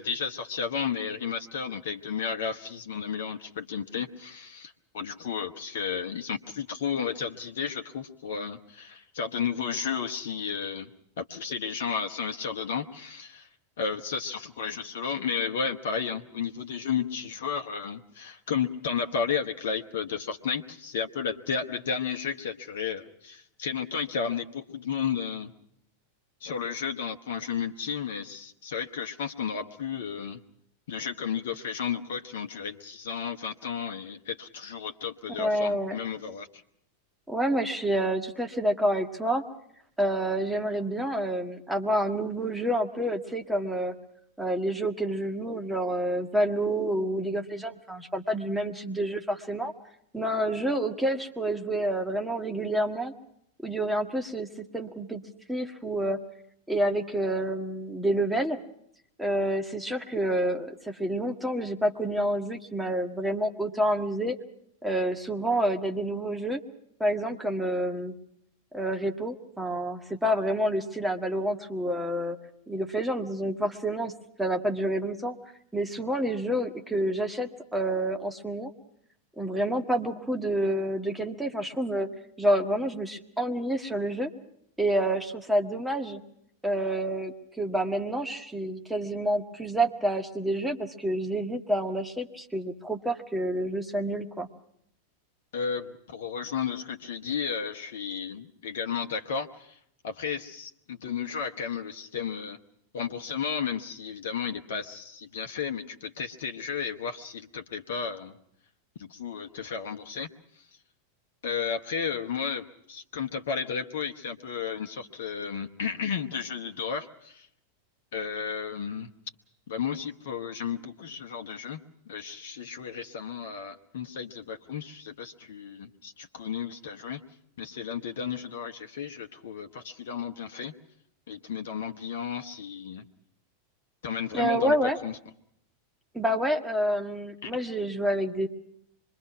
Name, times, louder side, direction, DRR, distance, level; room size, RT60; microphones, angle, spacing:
voice 1, 0.0-10.9 11.2-13.5 13.8-25.5 26.4-30.4 30.9-36.6 95.5-99.8 100.0-102.6 102.9-108.4 109.0-110.3 110.6-110.7 111.4-117.5 118.1-119.1 119.7-121.8 122.1-127.2 127.6-130.7 131.3-133.0 134.0-135.2 137.4-137.5, left 6 dB, 55° left, 4 dB, 1.0 m, -33 dB
voice 2, 35.3-36.0 37.3-39.4 40.0-44.0 44.4-49.7 50.1-53.1 53.6-55.2 55.5-56.2 56.7-58.6 59.2-64.4 64.8-66.6 67.0-68.1 68.7-72.4 72.7-74.1 74.4-75.4 75.7-78.7 79.4-82.1 82.4-84.3 84.8-86.2 86.6-94.5 134.3-135.0 136.1-138.5, right 1 dB, 5° right, 4 dB, 1.7 m, -28 dB
25.0 x 22.0 x 6.1 m, 0.73 s
figure-of-eight pair, 90°, 0 cm